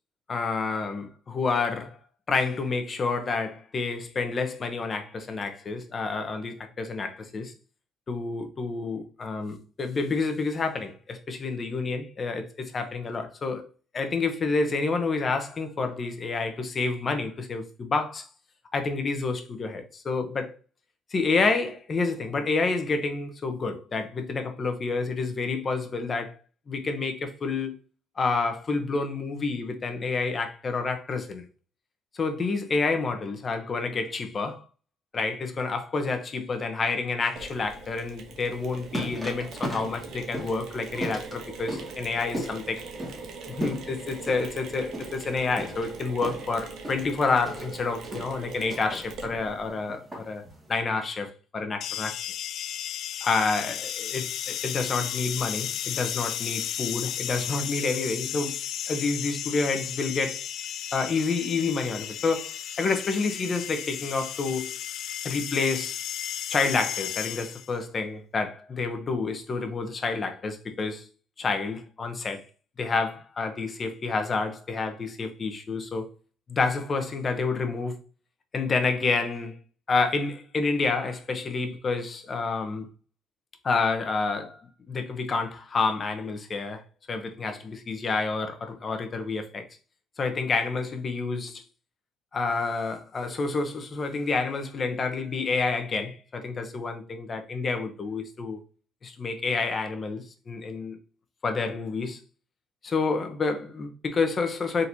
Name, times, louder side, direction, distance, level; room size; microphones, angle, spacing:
voice 1, 0.3-2.0 2.3-7.5 8.1-13.7 13.9-18.3 18.7-20.6 21.1-26.4 26.7-27.8 28.2-31.4 32.1-34.6 35.1-42.8 43.5-52.2 53.2-58.5 58.9-60.4 60.9-64.7 65.2-66.0 66.5-71.1 71.4-72.4 72.8-76.1 76.5-78.0 78.5-79.6 79.9-82.9 83.6-84.6 84.9-86.8 87.1-89.7 90.2-91.6 92.3-98.6 99.0-101.0 101.4-102.2 102.8-104.9, left 4 dB, 40° left, 0.8 m, -29 dB
Mechanisms, 37.4-49.7, right 4 dB, 70° right, 1.1 m, -42 dB
sound 1, 38.5-50.8, equal, 15° right, 1.9 m, -38 dB
sound 2, 51.8-67.8, left 10 dB, 70° left, 0.3 m, -34 dB
4.4 x 3.8 x 2.6 m
cardioid pair, 95°, 0 cm